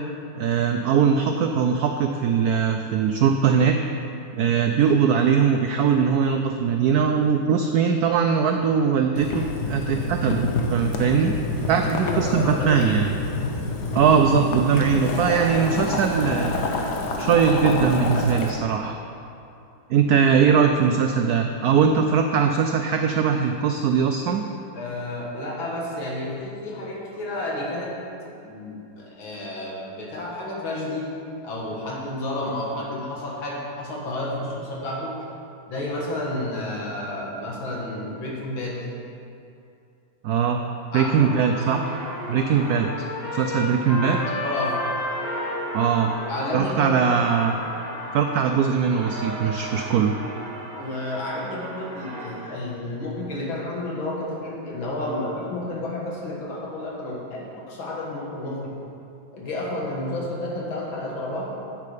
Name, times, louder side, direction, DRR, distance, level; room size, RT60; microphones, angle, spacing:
voice 1, 0.3-3.8 4.3-11.4 11.6-13.1 13.9-16.7 17.2-19.0 19.9-24.4 40.2-40.6 40.9-41.9 42.3-42.9 43.3-44.2 45.7-46.1 46.5-47.5 48.1-50.1, right 6 dB, 85° right, 5 dB, 0.8 m, -21 dB
Boiling, 9.2-18.5, left 3 dB, 60° left, 1.4 m, -27 dB
voice 2, 12.0-13.0 24.7-28.0 28.4-31.1 31.4-35.2 35.7-38.8 40.9-41.3 44.4-44.8 45.8-47.0 50.8-58.7 59.3-61.5, left 1 dB, 80° left, -3 dB, 2.3 m, -31 dB
Trumpet, 40.9-48.6, left 3 dB, 45° left, 1.3 m, -33 dB
sound 1, 41.5-52.4, right 2 dB, 50° right, 1.6 m, -37 dB
10.5 x 7.7 x 5.0 m, 2.7 s
omnidirectional pair, 2.2 m